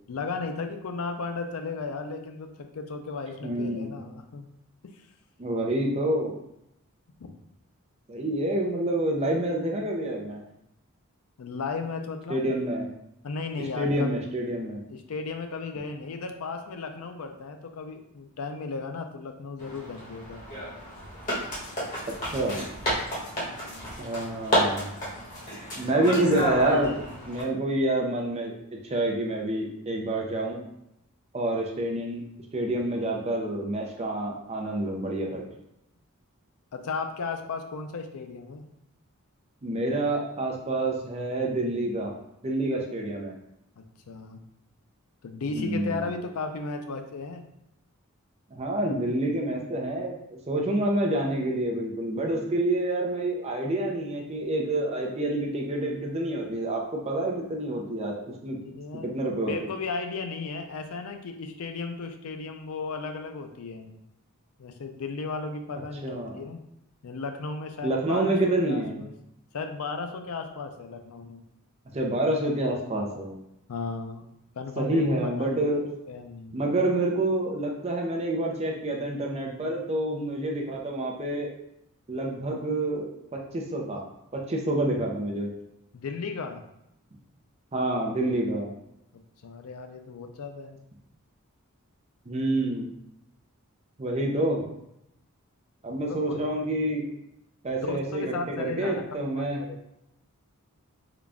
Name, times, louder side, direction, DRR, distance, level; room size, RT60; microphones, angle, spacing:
voice 1, 0.1-4.5 4.8-5.1 7.2-7.3 11.4-12.5 13.2-14.2 14.9-20.4 36.7-38.7 43.8-44.4 45.2-47.5 58.6-59.1 59.5-64.0 64.6-66.0 66.3-66.6 67.0-69.1 69.5-71.4 73.7-74.3 74.6-76.6 85.9-86.6 89.1-90.8 96.1-96.4 97.7-99.8, left 4 dB, 70° left, 6 dB, 0.4 m, -35 dB
voice 2, 3.4-3.9 5.4-6.3 8.1-10.4 12.3-12.9 13.8-14.8 22.2-22.6 24.0-24.9 25.8-27.0 27.3-28.5 28.8-30.6 31.3-32.2 32.5-35.4 39.6-42.1 42.4-43.3 45.5-46.1 48.5-50.2 50.5-58.6 59.0-59.5 66.0-66.4 67.8-69.0 71.9-73.4 74.8-75.8 76.5-81.5 82.1-84.0 84.3-85.5 87.7-88.7 92.3-92.9 94.0-94.6 95.8-97.1 97.6-99.6, right 1 dB, 30° right, 0 dB, 0.6 m, -28 dB
sound 1, 19.6-27.4, equal, 35° left, 1.4 m, -31 dB
3.8 x 2.3 x 3.4 m, 0.80 s
head